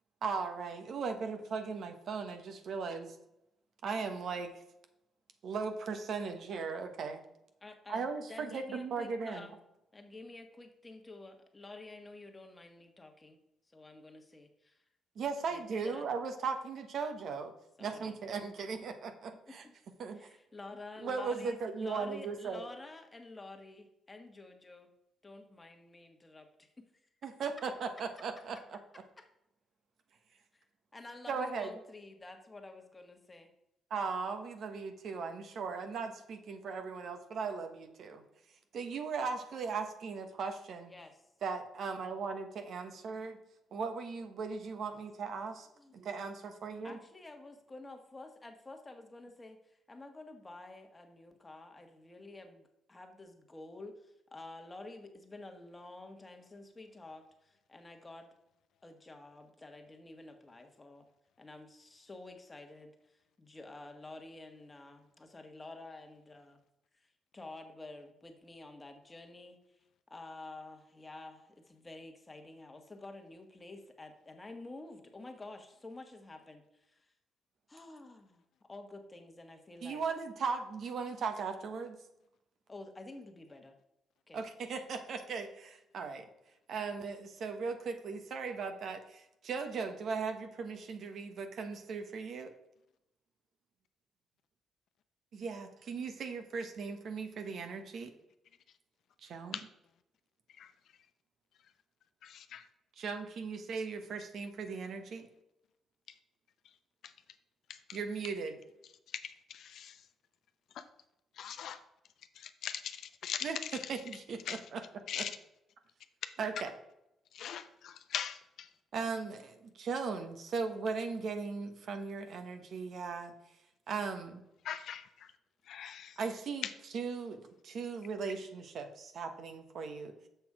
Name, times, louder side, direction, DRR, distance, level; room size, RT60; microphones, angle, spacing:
voice 1, 0.2-3.1 3.8-4.5 5.4-7.2 7.9-9.5 15.2-17.5 17.8-19.6 20.0-20.3 21.0-22.6 27.2-28.8 31.3-31.7 33.9-38.2 38.7-40.9 41.4-43.4 43.7-45.7 45.9-47.0 79.8-82.0 84.3-86.2 86.7-92.5 95.3-98.1 99.2-99.6 103.0-105.3 107.9-108.6 113.4-113.6 113.9-114.8 115.2-115.3 116.4-116.7 118.9-123.3 123.9-124.4 126.2-126.7 126.9-130.1, right 5 dB, 65° right, 7 dB, 1.1 m, -38 dB
voice 2, 7.6-9.5 9.9-13.4 13.7-14.8 15.5-16.1 17.8-18.2 19.5-19.7 20.1-24.9 25.2-26.7 29.2-29.3 30.5-30.6 30.9-33.5 40.9-41.2 45.0-45.1 45.8-46.0 46.8-58.3 58.8-61.0 61.4-62.9 63.4-66.6 66.9-69.6 70.1-77.0 77.7-78.4 78.7-80.0 82.7-83.7 84.3-84.4, left 2 dB, 20° left, 4 dB, 1.4 m, -50 dB
voice 3, 102.2-102.7 107.0-107.1 107.7-108.0 109.1-110.1 111.4-111.8 112.4-113.9 114.5-114.6 115.1-115.4 117.3-118.7 124.6-125.3 125.7-126.2 126.6-126.7, left 9 dB, 70° left, 10 dB, 0.6 m, -41 dB
6.9 x 6.1 x 4.8 m, 0.84 s
cardioid pair, 90°, 0 cm